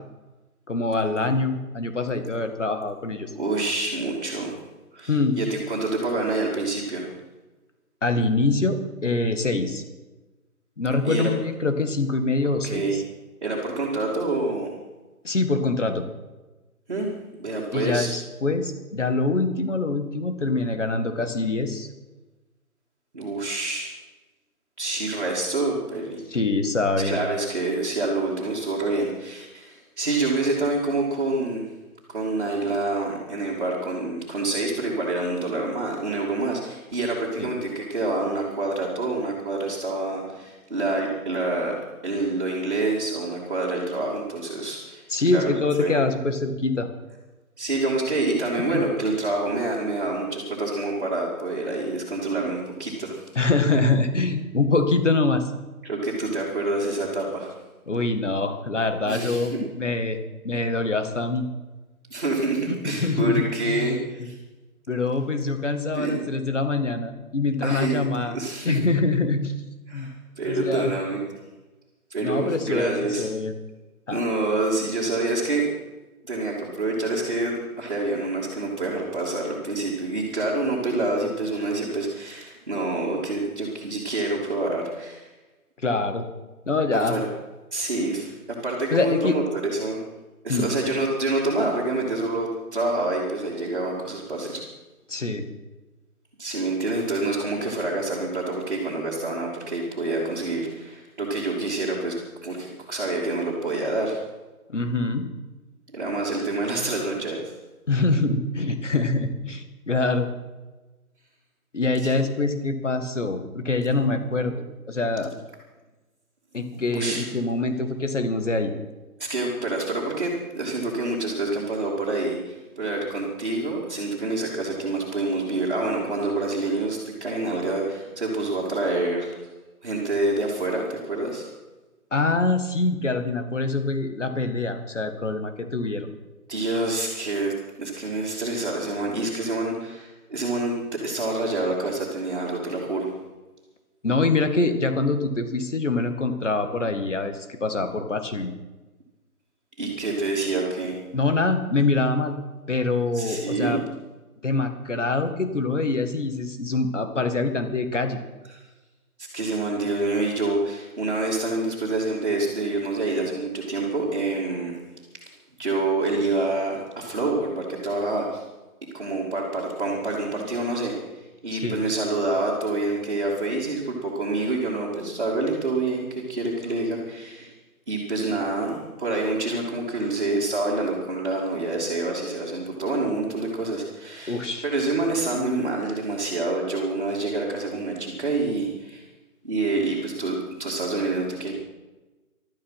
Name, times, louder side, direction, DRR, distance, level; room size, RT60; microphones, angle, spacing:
voice 1, 0.7-3.3 5.1-5.4 8.0-9.8 10.8-13.0 15.2-16.0 17.7-21.9 26.3-27.2 37.4-37.5 45.1-46.9 48.7-48.8 53.4-55.5 57.9-60.2 60.4-61.5 62.7-64.3 64.9-68.4 68.6-69.6 69.9-70.1 70.4-70.9 72.2-73.5 74.1-74.2 85.8-86.3 86.7-87.2 88.9-89.4 90.5-90.7 95.1-95.5 104.7-105.3 107.9-110.3 111.7-114.5 114.9-115.3 116.5-118.7 132.1-136.1 144.0-148.5 151.1-152.4 152.7-153.8 154.4-158.2 171.5-171.8 184.3-184.6, left 3 dB, 55° left, 7 dB, 2.0 m, -24 dB
voice 2, 3.3-4.6 4.9-7.1 11.0-11.3 12.6-13.0 13.4-14.7 16.9-17.1 17.4-18.1 23.1-23.9 24.8-26.2 27.0-31.7 32.1-41.7 42.0-45.5 45.8-46.0 47.6-53.3 55.8-57.5 59.0-59.6 62.1-64.4 65.9-66.2 67.6-68.8 69.9-70.1 70.4-71.2 72.1-73.3 74.1-75.7 76.2-85.3 86.9-87.3 87.7-88.3 88.6-90.0 90.4-94.6 96.4-102.2 102.4-104.2 105.9-107.5 112.0-112.2 116.9-117.3 119.2-129.5 129.8-131.5 136.5-137.5 137.8-143.1 149.8-151.0 153.1-153.8 158.5-158.6 159.2-164.8 165.6-168.4 168.9-177.5 177.9-189.0 189.4-191.5, right 2 dB, 35° right, -4 dB, 2.7 m, -27 dB
15.5 x 13.0 x 5.8 m, 1.2 s
figure-of-eight pair, 175°, 44 cm